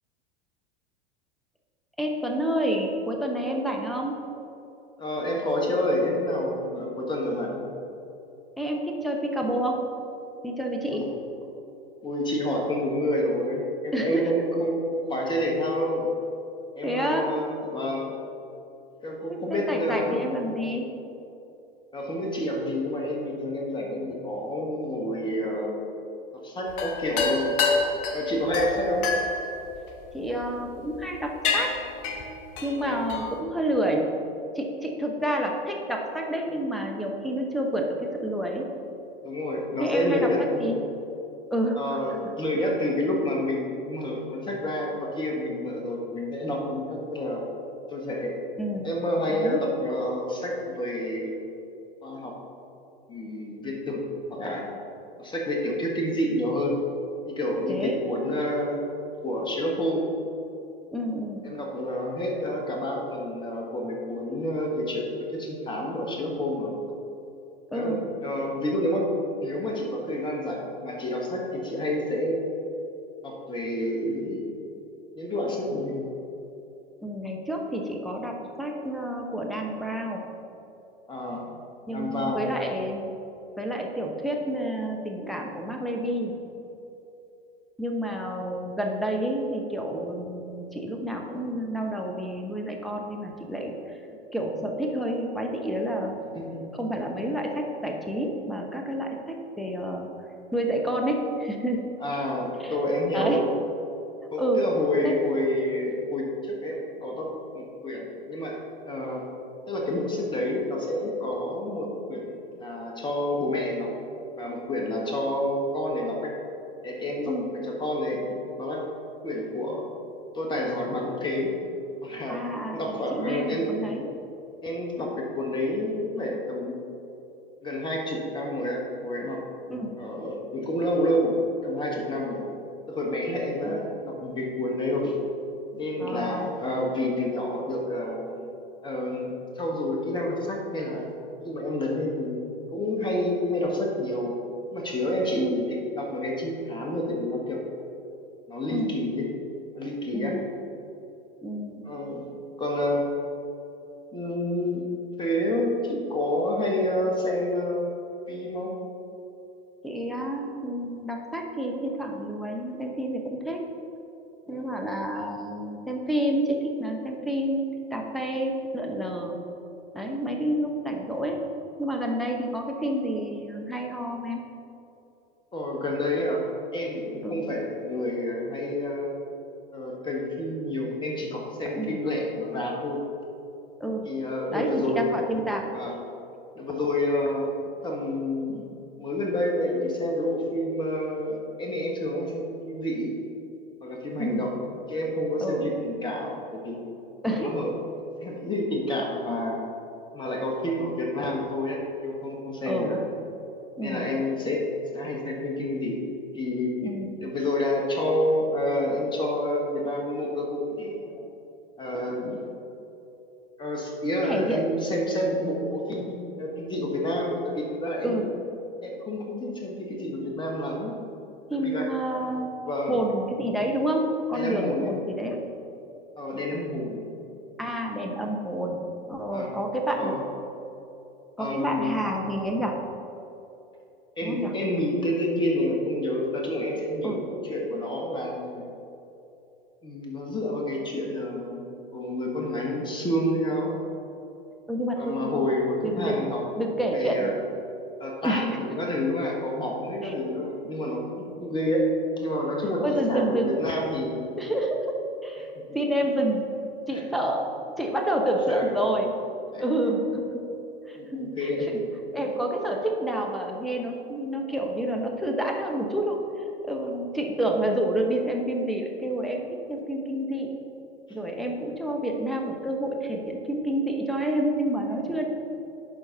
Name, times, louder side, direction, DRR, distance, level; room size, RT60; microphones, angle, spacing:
voice 1, 2.0-4.2 8.6-9.8 10.4-11.0 13.9-14.4 16.8-17.3 19.3-20.9 30.1-31.7 32.6-34.0 34.5-38.7 39.8-40.8 41.5-41.8 42.2-42.3 48.6-48.9 49.3-49.6 57.7-58.0 60.9-61.4 67.7-68.1 77.0-80.2 81.9-83.0 83.6-86.3 87.8-93.7 94.3-100.1 100.5-101.8 102.6-102.8 103.1-103.5 104.4-104.6 105.0-105.2 117.3-117.5 122.3-124.1 129.7-129.9 133.6-133.8 136.0-136.5 145.4-145.6 148.7-148.9 150.1-150.4 151.4-151.8 159.8-163.6 164.5-167.6 167.9-169.4 169.9-171.4 171.8-174.4 177.2-177.5 181.7-182.0 183.8-184.0 184.5-185.6 194.2-194.4 195.4-195.7 197.2-197.6 202.6-203.0 203.8-204.1 206.8-207.2 214.2-214.6 218.0-218.3 221.5-222.5 222.9-225.4 227.6-228.8 229.1-230.1 231.4-232.7 234.2-234.5 237.0-237.3 244.7-245.5 245.8-246.2 246.6-247.3 248.2-248.6 250.0-250.1 252.8-253.5 254.4-254.8 255.2-255.5 255.7-256.4 256.9-257.4 257.8-259.1 259.6-260.4 260.9-261.8 262.1-266.2 266.6-270.5 271.1-275.3, right 1 dB, ahead, 1 dB, 0.9 m, -29 dB
voice 2, 5.0-7.6 10.8-11.1 12.0-16.1 16.7-18.1 19.0-20.2 21.9-25.7 26.4-27.5 28.1-29.1 32.8-33.0 39.2-40.9 41.8-47.4 47.9-48.3 48.8-51.4 52.0-52.3 53.1-54.7 55.2-56.8 57.2-58.8 59.2-60.1 61.4-65.0 65.3-66.7 67.7-69.1 69.4-72.4 73.2-74.4 75.2-76.0 81.1-81.5 81.9-82.5 102.0-103.5 104.3-107.3 107.5-108.6 108.8-109.2 109.7-112.3 112.6-113.9 114.4-116.3 116.8-118.8 119.2-119.8 120.3-121.5 122.0-122.4 122.7-123.7 124.6-126.8 127.6-129.4 130.0-131.3 131.6-132.4 132.9-135.1 135.7-138.4 138.8-141.1 141.4-142.4 142.7-144.3 144.7-145.5 145.9-147.6 148.5-149.3 149.7-150.4 151.8-152.3 152.6-153.3 154.1-154.8 155.2-157.9 158.3-158.7 164.5-164.6 175.5-176.5 176.7-179.1 179.7-183.0 184.0-185.1 185.7-186.0 186.5-187.5 187.8-188.6 189.0-193.1 193.8-194.6 194.9-196.8 197.3-197.7 198.2-199.6 200.1-203.0 203.8-204.6 204.9-206.0 206.3-206.7 207.2-211.2 211.8-212.5 213.6-218.2 218.8-220.9 221.5-221.9 222.6-223.0 224.3-224.9 226.2-227.0 229.3-229.5 229.9-230.2 231.4-232.0 234.2-238.6 239.8-241.6 241.9-243.7 245.0-246.4 246.9-247.3 248.0-251.9 252.2-252.8 253.1-254.3 255.5-255.6 256.9-257.0 258.5-258.6 259.5-259.6 260.9-261.7 262.3-262.4 262.6-262.7, left 1 dB, 15° left, -1 dB, 1.4 m, -29 dB
sound 1, 26.7-30.5 31.0-31.2 31.4-33.4, left 4 dB, 45° left, 0.9 m, -28 dB
11.0 x 4.1 x 3.9 m, 2.8 s
figure-of-eight pair, 85°, 30 cm